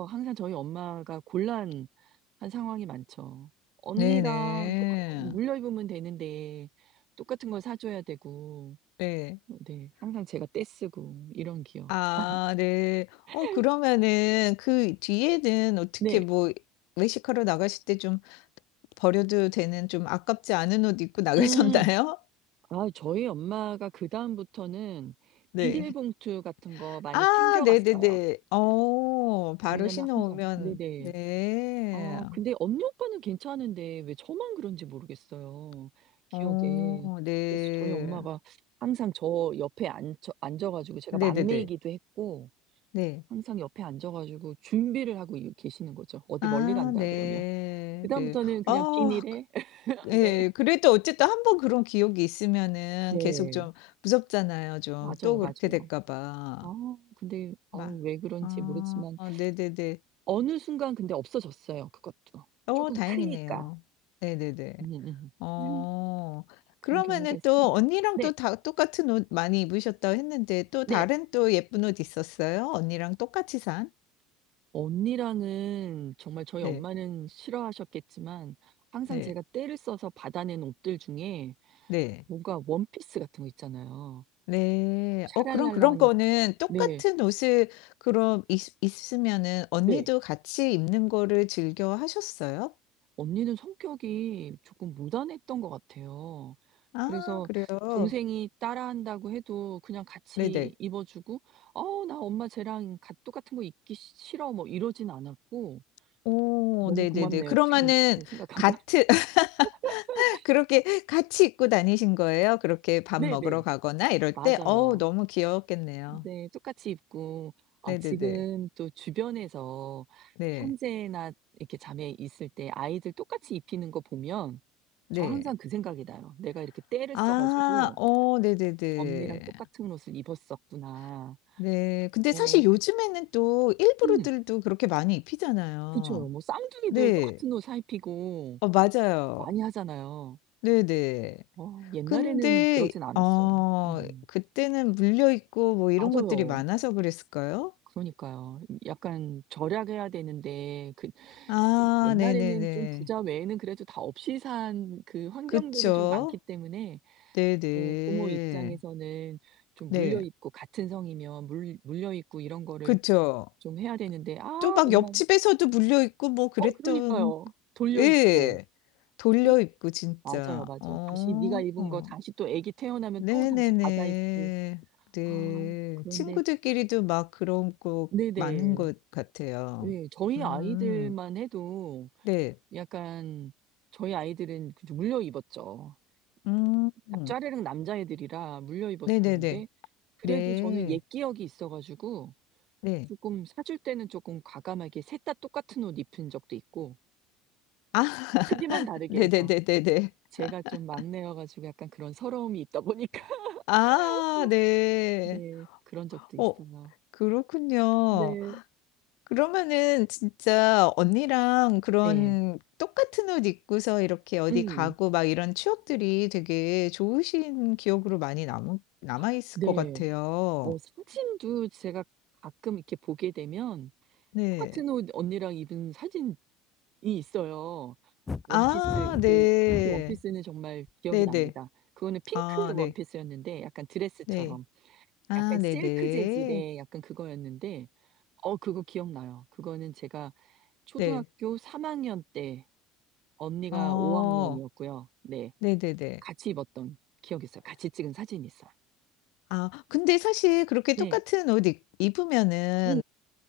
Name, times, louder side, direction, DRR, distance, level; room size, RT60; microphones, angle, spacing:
voice 1, 0.0-3.5 3.8-4.7 5.1-8.8 9.5-12.4 13.3-13.6 16.0-16.2 21.4-21.9 22.7-28.2 29.7-31.1 31.9-37.1 37.5-42.5 43.3-50.4 53.1-53.7 55.0-55.9 56.6-59.4 60.3-62.4 62.7-63.7 64.8-65.3 65.6-65.9 66.9-67.4 68.2-68.3 70.9-71.1 74.7-81.9 82.3-84.2 85.3-86.1 86.7-87.0 89.9-90.1 93.2-105.8 106.8-108.8 109.8-110.4 113.2-113.6 114.4-115.0 116.1-117.5 117.8-121.3 121.7-124.6 125.1-128.0 129.0-129.4 129.7-131.6 132.3-132.6 134.0-134.3 135.9-138.6 139.4-140.4 141.6-144.2 146.0-146.6 147.9-151.6 152.0-157.4 157.7-163.0 163.6-165.2 166.6-168.5 169.4-169.5 170.2-174.5 175.3-175.8 176.0-176.4 178.1-178.9 179.8-182.3 182.7-183.5 183.9-185.9 187.3-189.7 190.2-192.3 193.2-196.9 198.5-199.5 200.3-204.5 205.2-206.9 208.1-208.6 212.0-212.4 214.5-214.9 219.2-219.3 219.6-220.0 220.6-220.8 221.1-222.0 222.4-224.2 224.6-226.4 227.0-227.9 228.5-229.5 229.8-231.7 232.0-235.1 235.3-237.9 238.4-242.6 243.4-245.5 246.2-247.0 247.2-248.7 251.0-251.2 252.8-253.0, right 12 dB, 55° right, 3.2 m, -35 dB
voice 2, 4.0-5.4 9.0-9.4 11.9-13.1 13.3-16.5 17.0-18.4 19.0-22.2 25.5-25.9 27.1-30.8 31.0-32.4 36.3-38.3 41.1-41.6 42.9-43.2 46.4-48.3 48.7-49.2 50.1-53.7 54.0-56.7 57.7-58.0 58.4-60.0 62.7-63.8 64.2-64.9 65.4-66.4 66.8-73.9 76.6-76.8 79.1-79.3 81.9-82.2 84.5-90.2 90.5-92.7 96.9-98.1 100.4-100.7 106.2-116.3 117.9-118.3 120.4-120.7 125.1-125.4 127.1-129.4 131.6-136.2 136.9-137.3 138.6-139.4 140.6-141.4 142.1-147.7 151.5-153.1 155.5-156.3 157.3-158.8 159.9-160.2 162.8-163.5 164.6-167.3 167.9-168.6 169.2-172.0 173.2-174.8 175.1-178.1 178.4-179.9 180.4-181.1 182.2-182.5 186.4-187.3 189.1-189.6 190.2-191.0 192.8-193.1 197.9-200.1 200.4-200.5 203.7-205.4 206.4-206.5 207.2-208.3 209.3-220.7 224.3-224.7 228.5-230.2 231.1-231.5 232.3-232.9 234.3-234.6 235.3-236.6 241.0-241.2 243.7-244.6 245.6-246.2 249.5-253.0, left 34 dB, 75° left, 4.9 m, -26 dB
sound 1, 228.3-230.2 230.9-231.3, left 4 dB, 20° left, 1.8 m, -35 dB
open air
supercardioid pair, 95°, 0 cm